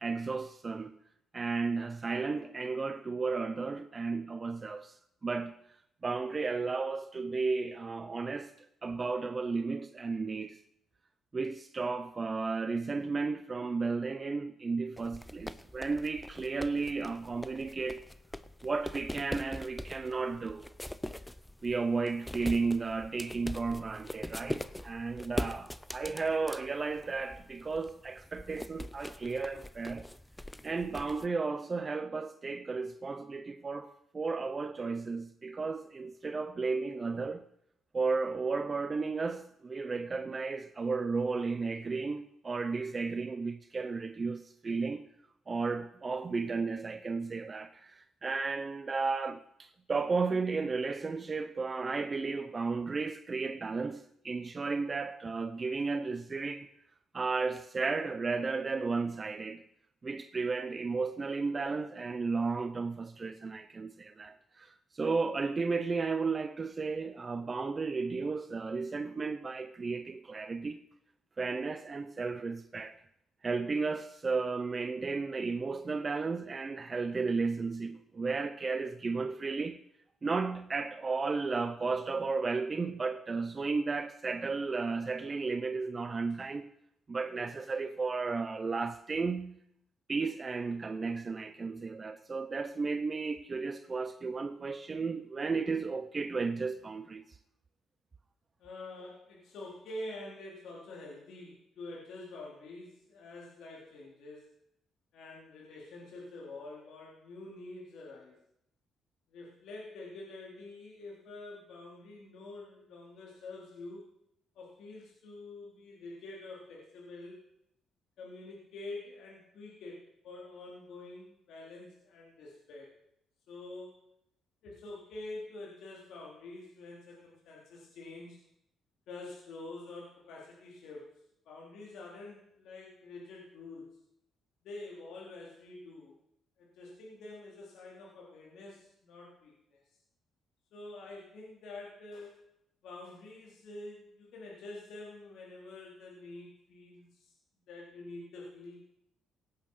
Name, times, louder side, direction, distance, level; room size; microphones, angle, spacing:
voice 1, 0.0-1.0 1.3-5.0 5.2-5.5 6.0-8.5 8.8-10.6 11.3-18.1 18.6-20.7 21.6-30.0 30.6-37.4 37.9-45.1 45.5-56.7 57.1-59.6 60.0-70.8 71.4-73.0 73.4-79.8 80.2-86.7 87.1-89.6 90.1-97.2, right 4 dB, 30° right, 0.7 m, -34 dB
sound 1, 15.0-31.3, left 1 dB, 10° left, 0.7 m, -42 dB
voice 2, 98.6-104.4 105.1-108.4 109.3-114.1 114.6-117.4 118.2-122.9 123.5-124.0 124.6-128.4 129.1-133.9 134.6-136.2 136.6-139.8 140.7-142.4 142.8-147.3 147.7-148.8, left 2 dB, 80° left, 3.6 m, -47 dB
17.5 x 9.0 x 5.5 m
cardioid pair, 90°, 0 cm